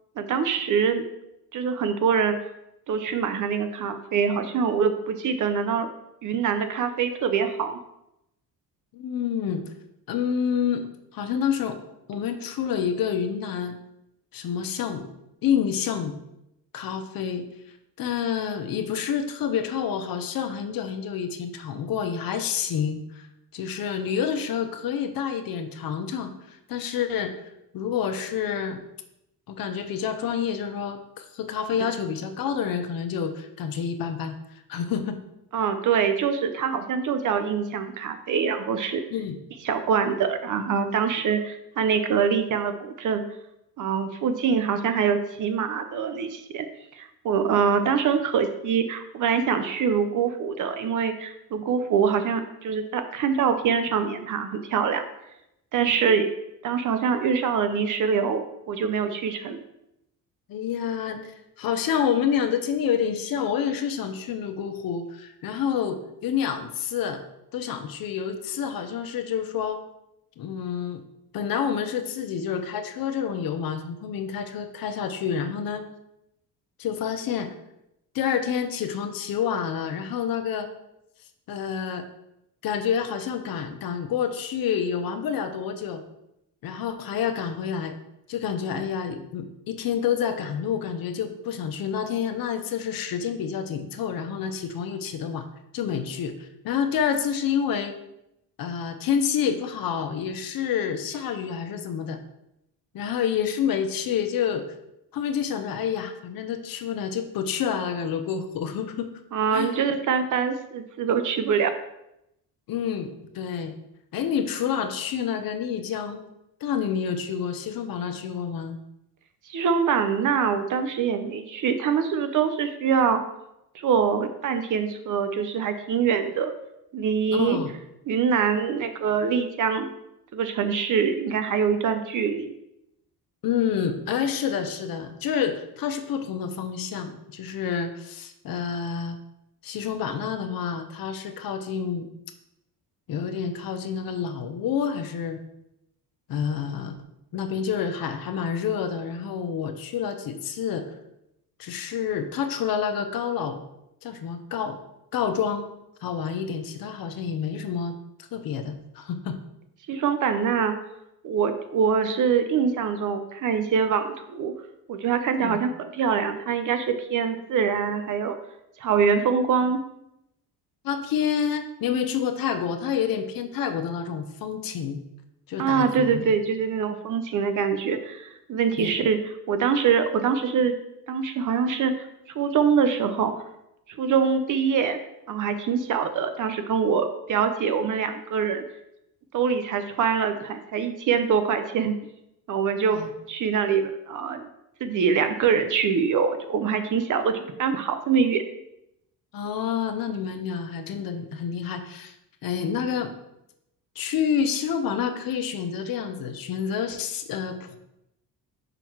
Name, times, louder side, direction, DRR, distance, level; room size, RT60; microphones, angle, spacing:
voice 1, 0.2-1.1 1.5-2.4 2.9-5.9 6.2-7.8 35.5-39.0 39.6-43.2 43.8-46.7 47.0-55.0 55.7-56.3 56.6-59.6 109.3-111.7 119.5-123.2 123.7-126.5 126.9-127.6 128.1-129.9 130.3-132.5 159.9-160.8 161.2-164.5 164.9-168.4 168.8-169.8 175.6-179.2 179.5-180.7 181.1-182.1 182.3-183.3 183.9-185.0 185.3-188.6 189.3-192.0 192.5-193.0 193.3-194.5 194.8-198.4, right 6 dB, 55° right, 8 dB, 0.6 m, -24 dB
voice 2, 8.9-9.6 10.1-10.9 11.1-11.8 12.1-13.8 14.3-15.1 15.4-16.2 16.7-17.5 18.0-23.3 23.5-27.3 27.7-28.8 29.5-35.2 39.1-39.4 60.5-67.2 67.5-69.8 70.4-71.0 71.3-75.9 76.8-77.5 78.1-80.7 81.5-82.0 82.6-86.0 86.6-87.9 88.3-95.5 95.7-97.9 98.6-102.2 102.9-104.7 105.1-109.1 109.5-109.8 112.7-113.8 114.1-116.3 116.6-118.8 127.3-127.7 133.4-139.2 139.6-142.1 143.1-145.4 146.3-147.0 147.3-150.9 151.6-153.6 154.0-154.8 155.1-155.7 156.0-159.4 165.4-165.6 170.8-175.0 175.5-176.3 178.8-178.9 192.9-193.1 199.3-202.1 202.4-203.1 204.0-207.8, left 8 dB, 65° left, 7 dB, 0.8 m, -28 dB
5.8 x 4.0 x 4.5 m, 0.83 s
cardioid pair, 90°, 37 cm